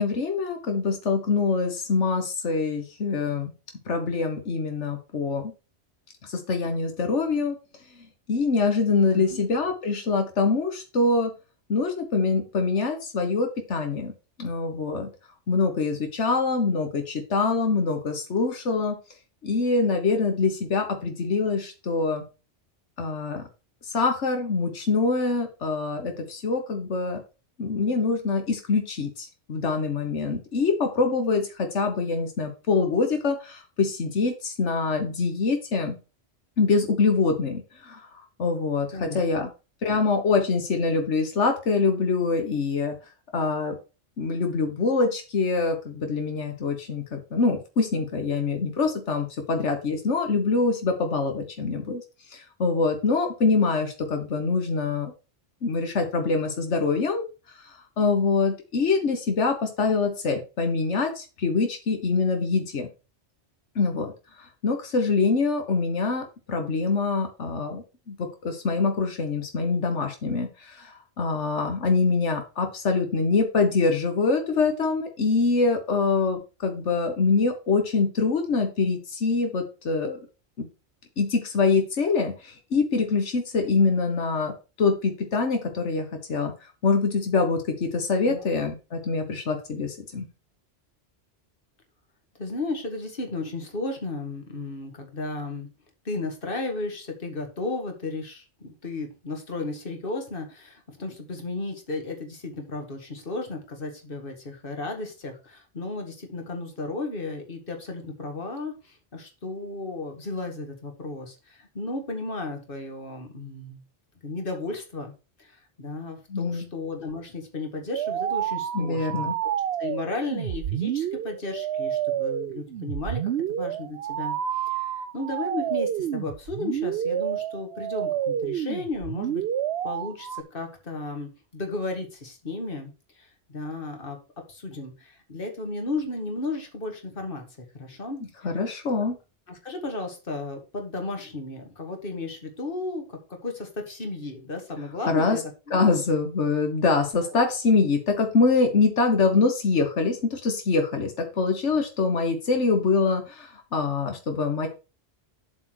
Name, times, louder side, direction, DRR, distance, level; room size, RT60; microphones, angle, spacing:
voice 1, 0.0-3.5 3.9-5.5 6.2-7.6 8.3-11.3 11.7-14.1 14.4-15.1 15.5-18.9 19.4-22.2 23.0-23.4 23.9-27.2 27.6-36.0 36.6-39.5 39.8-42.9 43.3-43.7 44.2-52.0 52.3-55.1 55.6-57.3 57.6-62.9 63.7-64.1 64.4-68.1 68.4-80.2 80.6-80.7 81.2-84.5 84.8-86.5 86.8-90.3 116.3-116.7 118.7-119.4 138.4-139.2 145.1-145.4 145.7-154.7, left 4 dB, 85° left, 5 dB, 1.6 m, -24 dB
voice 2, 38.9-39.5 88.2-88.4 92.4-95.7 96.1-113.8 114.2-115.1 115.4-119.3 119.8-123.3 123.6-124.9 125.1-129.4 129.8-132.9 133.2-134.2 134.5-137.5 137.7-138.2 139.5-145.4 145.7-146.0 147.2-147.3, left 2 dB, 50° left, 4 dB, 2.0 m, -34 dB
sound 1, 117.9-130.4, right 10 dB, 70° right, 0.8 m, -29 dB
7.6 x 4.4 x 6.1 m, 0.31 s
omnidirectional pair, 1.2 m